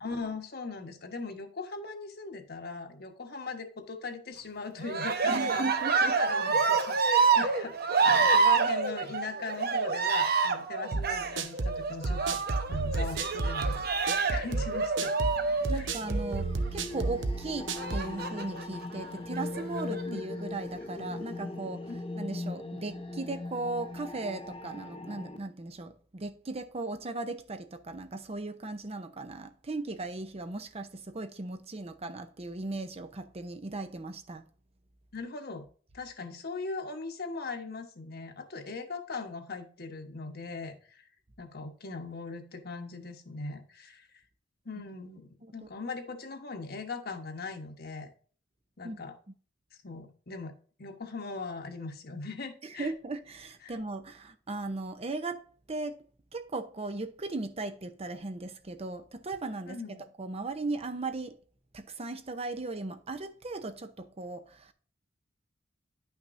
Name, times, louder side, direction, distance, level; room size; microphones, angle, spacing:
voice 1, 0.0-5.7 6.2-7.7 8.0-12.4 12.7-15.1 15.7-15.9 20.0-20.3 21.9-22.0 35.1-35.7 35.9-41.1 41.4-44.1 44.6-48.1 48.8-49.1 49.8-50.5 50.8-52.9 53.6-53.7 59.7-60.0, left 4 dB, 55° left, 1.2 m, -40 dB
Cheering, 4.8-16.5 17.8-18.6 19.4-20.0, right 4 dB, 55° right, 0.9 m, -27 dB
voice 2, 5.3-6.2 15.7-21.9 22.2-34.4 45.6-45.7 48.8-49.0 52.6-55.4 55.7-56.0 56.3-61.4 61.7-64.7, right 2 dB, 35° right, 0.7 m, -37 dB
sound 1, 10.9-18.1, right 3 dB, 85° right, 0.8 m, -32 dB
sound 2, 15.2-25.4, left 2 dB, 30° left, 0.8 m, -40 dB
10.5 x 5.9 x 2.6 m
head